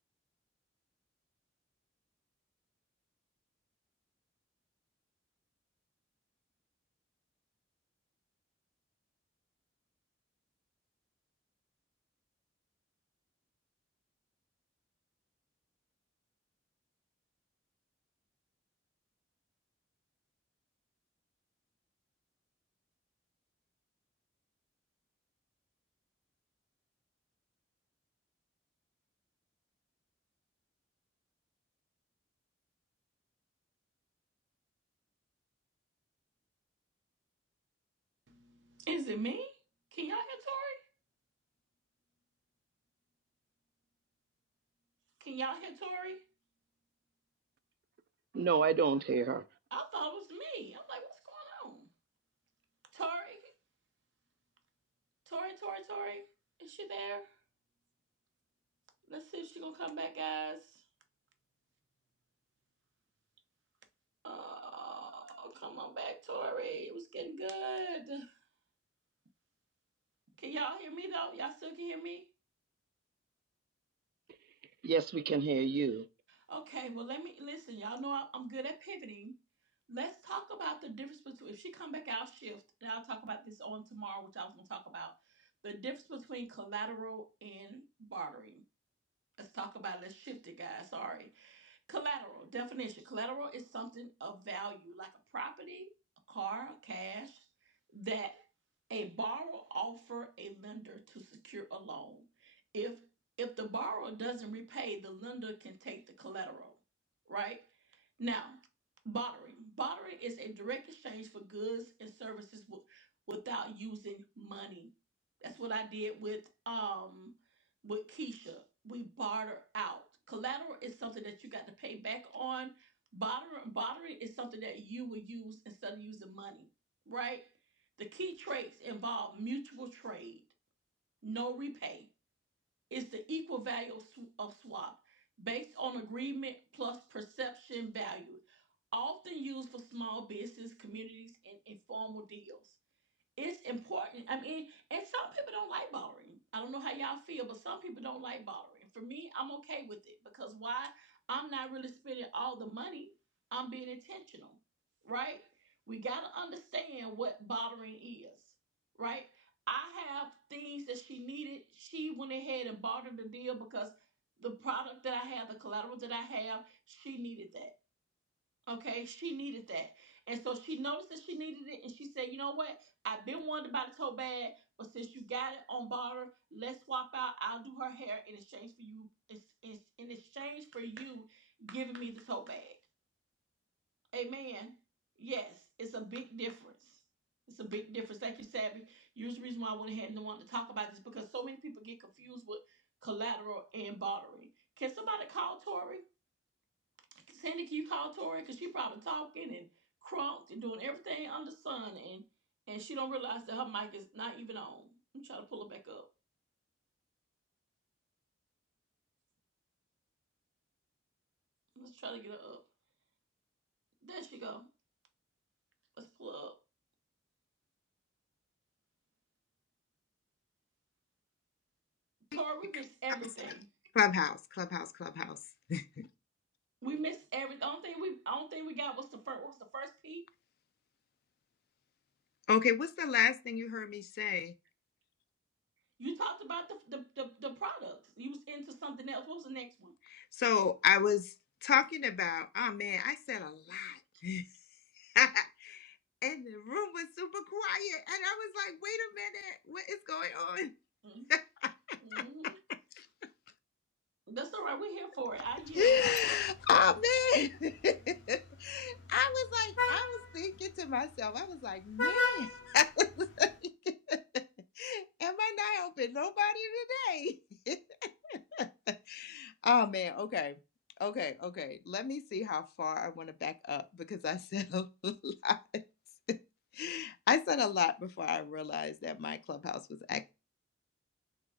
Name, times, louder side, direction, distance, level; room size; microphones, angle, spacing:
voice 1, 38.9-39.6 39.9-40.9 45.2-46.2 49.7-51.9 52.9-53.5 55.3-56.3 56.6-57.3 59.1-60.8 64.2-68.3 70.4-72.2 76.5-79.3 79.9-85.1 85.6-88.6 89.4-95.9 96.3-97.4 97.9-98.4 98.9-103.1 103.4-106.7 107.3-107.7 108.2-108.6 109.0-114.9 115.4-117.3 117.8-126.7 127.1-127.5 128.0-130.4 131.2-132.1 132.9-135.0 135.4-138.6 138.9-142.6 143.4-153.1 153.5-154.6 155.0-155.5 155.9-158.3 159.0-159.3 159.7-164.0 164.4-167.7 168.7-182.8 184.1-184.7 185.2-186.7 187.5-192.6 193.0-194.5 194.8-196.0 197.3-199.7 200.0-202.2 202.7-204.9 205.1-206.1 211.8-212.6 214.0-214.7 216.0-216.6 222.3-223.7 226.8-230.2 236.0-239.9 251.0-251.3 252.0-252.6 254.3-256.0, right 4 dB, 85° right, 0.8 m, -41 dB
voice 2, 48.3-49.4 74.8-76.0, right 5 dB, 55° right, 0.3 m, -30 dB
voice 3, 223.9-225.4 225.7-226.1 232.5-234.5 240.1-241.3 241.6-244.4 245.1-245.9 246.2-250.7 251.3-252.5 253.0-253.1 255.8-264.4 264.8-267.3 267.7-270.6 271.0-275.8 276.3-276.4 276.8-280.3, left 7 dB, 55° left, 0.3 m, -32 dB
Vehicle horn car horn honking, 255.5-263.6, left 4 dB, 85° left, 0.8 m, -39 dB
3.6 x 3.4 x 3.4 m
head